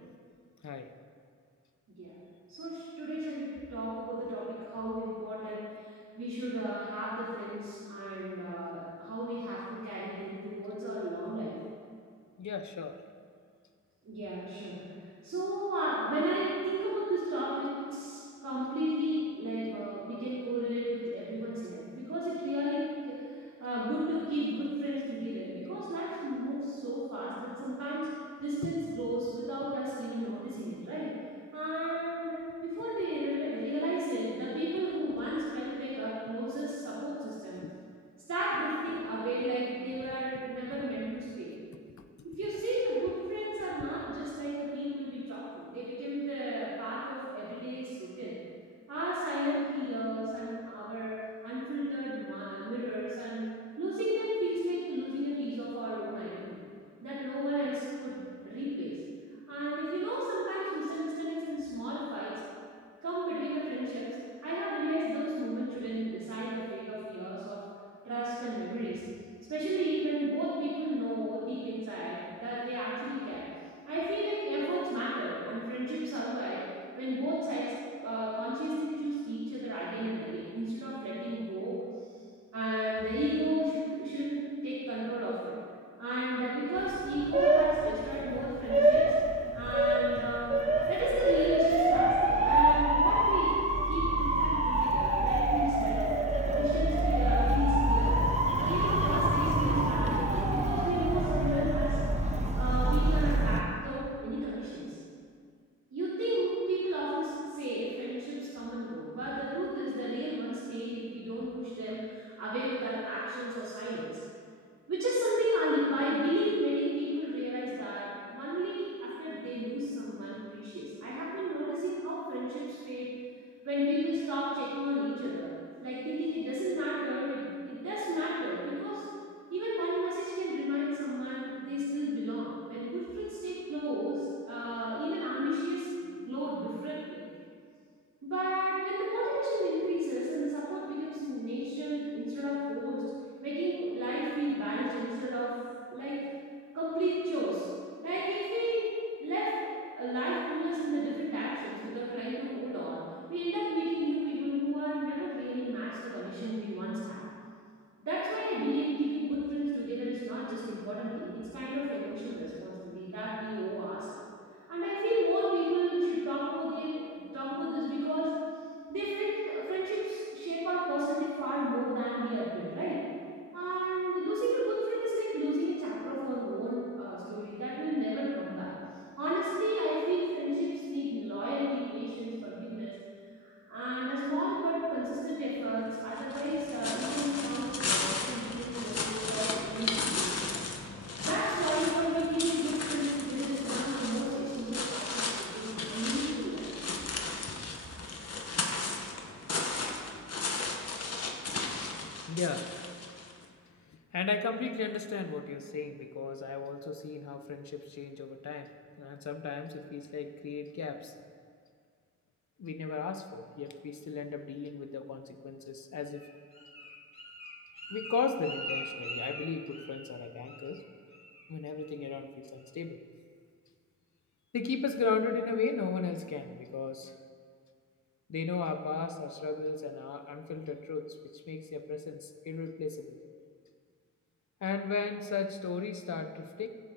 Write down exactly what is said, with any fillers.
Hi. Yeah. So sh- today shall we talk about the topic how important we should uh, have the friends and uh, how we have to carry them towards our long life. Yeah, sure. Yeah, sure. So uh, when I think about this topic, it's completely like uh, we can correlate with everyone's life because it really uh, good to keep good friends together because life moves so fast that sometimes distance grows without us even noticing it, right? And before we re- realize it, the people who once felt like a closest support system start drifting away like they were never meant to stay. If you see, the good friends are not just like a people we talk to, they become the part of everyday's routine, our silent healers and our unfiltered ma- mirrors, and losing them feels like losing a piece of our own identity that no one else could replace. And if you know, sometimes misunderstandings and small fights come between the friendships, I have realized those moments shouldn't decide the fate of years of trust and memories, especially when both people know deep inside that they actually care. I feel like efforts matter and friendships survive when both sides uh, consciously choose each other again and again instead of letting go, and the ego should, shouldn't take control of it. And uh, because ego has destroyed both friendships, and uh, that is the real issue starts there. And what we keep good friends together when feels better, distance fe- uh, feels clearer, even uh, space feels manageable because we know someone has uh, been on our back without any conditions. You think people often s- say friendships come and go, but the truth is the real ones stay if we don't push them away with our actions or silence, which is something I, I believe many people realize that only after they lose someone precious. I have been noticing how friendships fade when people stop checking on each other, like thinking it doesn't matter. It, it does matter because even one message can remind someone they still belong. When good friends stay close, uh, even ambitious glow differently. But when the motivation increases and the support becomes natural instead of forced, making life feel balanced instead of like complete chores. Like if we left a life pull us in the different directions without trying to hold on, we end up meeting new people who are never really match the condition we once had. That's why I believe keeping good friends together is not just important thing, it's kind of emotional responsibility that we owe ourselves. And I feel more people should talk about the talk about this because they friend, friendships shape our personality far more than we admit, right? And losing a good friend is like losing a chapter of our own uh, story that will never come back. Honestly, I feel friendships need loyalty, patience, forgiveness, and a small but consistent efforts. Otherwise, uh, even strong bonds can begin slowly without any healing. That's why for me, keeping good friends together is one of the most essential parts of building a meaningful life. Yeah. And I completely understand what you're saying because I've also seen how friendships change over time. And sometimes it feels like create gaps we never asked for, yet we still end up dealing with the consequences as if we caused them intentionally. I believe good friends are like anchors when everything around feels unstable. They keep us grounded in a way no one else can because they know our past, our struggles, and our unfiltered truths, which makes their presence irreplaceable. And when such stories start drifting,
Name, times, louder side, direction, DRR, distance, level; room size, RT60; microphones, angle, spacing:
voice 1, 2.5-11.6 14.0-14.8 15.2-23.2 23.6-28.1 28.4-31.2 31.5-37.6 38.3-41.5 42.2-48.3 48.9-51.2 51.4-56.6 57.0-59.0 59.5-62.4 63.0-64.2 64.4-67.7 68.0-69.0 69.5-73.5 73.9-76.7 76.9-81.8 82.5-85.5 86.0-89.1 89.5-90.6 90.9-93.6 93.9-96.2 96.5-98.3 98.6-102.0 102.5-105.0 105.9-114.2 114.9-123.1 123.6-125.5 125.8-129.1 129.5-137.2 138.2-143.0 143.4-145.6 145.9-146.3 146.7-147.7 148.0-149.7 150.0-157.2 158.0-164.2 164.7-168.4 168.9-173.0 173.5-178.7 179.2-183.0 183.4-190.4 191.2-196.7, right 1 dB, 65° right, -9 dB, 3.1 m, -33 dB
voice 2, 12.4-13.0 37.6-37.7 43.6-43.7 202.3-202.7 203.9-208.7 209.0-211.1 212.6-216.2 217.9-220.8 221.5-223.0 224.5-227.1 228.3-233.5 234.6-236.7, left 5 dB, 75° left, 9 dB, 0.9 m, -35 dB
Motor vehicle (road) / Siren, 86.8-103.6, right 1 dB, 25° right, 0.9 m, -27 dB
sound 1, 186.2-203.4, left 3 dB, 55° left, 1.4 m, -36 dB
Bird, 216.1-220.2 220.5-220.8 221.1-221.5 221.8-222.2 222.6-222.7, left 1 dB, 20° left, 1.7 m, -42 dB
22.0 x 8.6 x 3.8 m, 2.1 s
wide cardioid pair, 180°, 29 cm